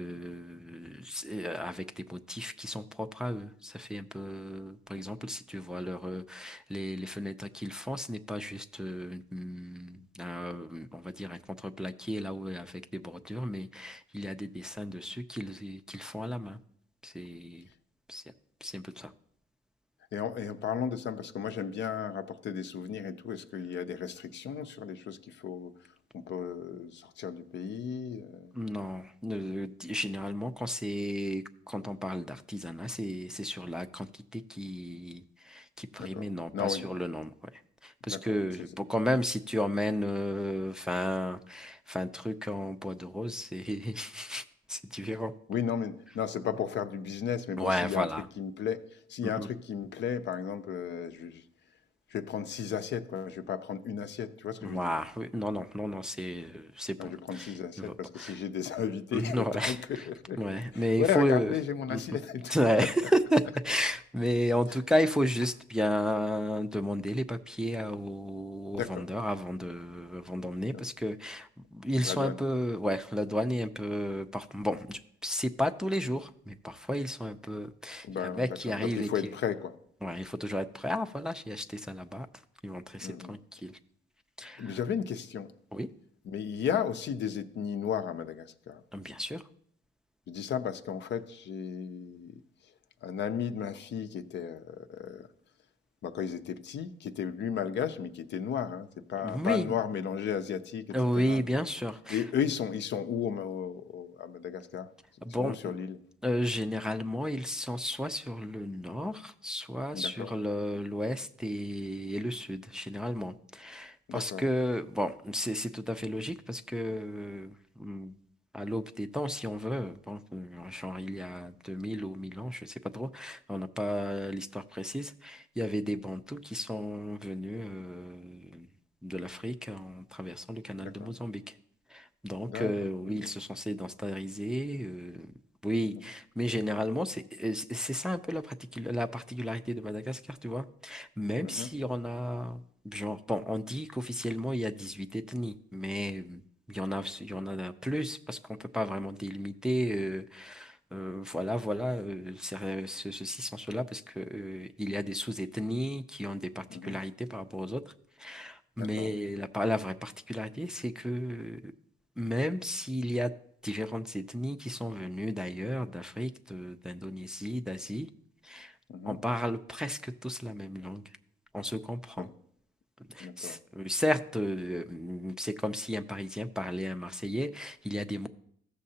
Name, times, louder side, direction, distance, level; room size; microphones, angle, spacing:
voice 1, 0.0-16.6 17.0-17.7 18.1-18.2 18.6-19.1 28.5-45.3 47.6-48.3 49.4-49.5 54.6-58.4 59.1-60.1 60.4-61.5 61.9-62.0 62.5-79.1 80.0-82.3 82.6-83.8 84.4-84.8 85.7-85.9 88.9-89.4 99.2-99.7 100.9-102.3 105.2-105.7 106.2-118.1 118.5-128.7 129.0-131.5 131.9-135.3 135.6-146.4 146.7-157.9 158.2-161.7 162.2-163.3 163.6-168.1 168.4-168.7 169.1-171.0 171.5-172.3 173.1-178.3, equal, 5° right, 0.5 m, -33 dB
voice 2, 20.1-25.7 26.1-28.5 36.0-36.2 36.5-36.9 38.0-38.4 45.5-48.1 48.4-51.4 52.1-54.9 57.0-60.4 60.7-62.5 68.7-69.1 70.7-70.8 72.0-72.4 78.0-79.7 83.0-83.3 84.6-85.5 86.3-88.8 90.3-92.4 93.0-95.3 96.0-101.5 102.1-104.9 105.4-106.0 109.9-110.3 114.1-114.4 130.8-131.1 132.5-132.7 141.4-141.7 156.7-157.0 158.8-159.1 168.9-169.2 172.2-172.3 173.2-173.6, left 8 dB, 65° left, 0.6 m, -34 dB
14.5 x 6.5 x 2.8 m
cardioid pair, 90°, 20 cm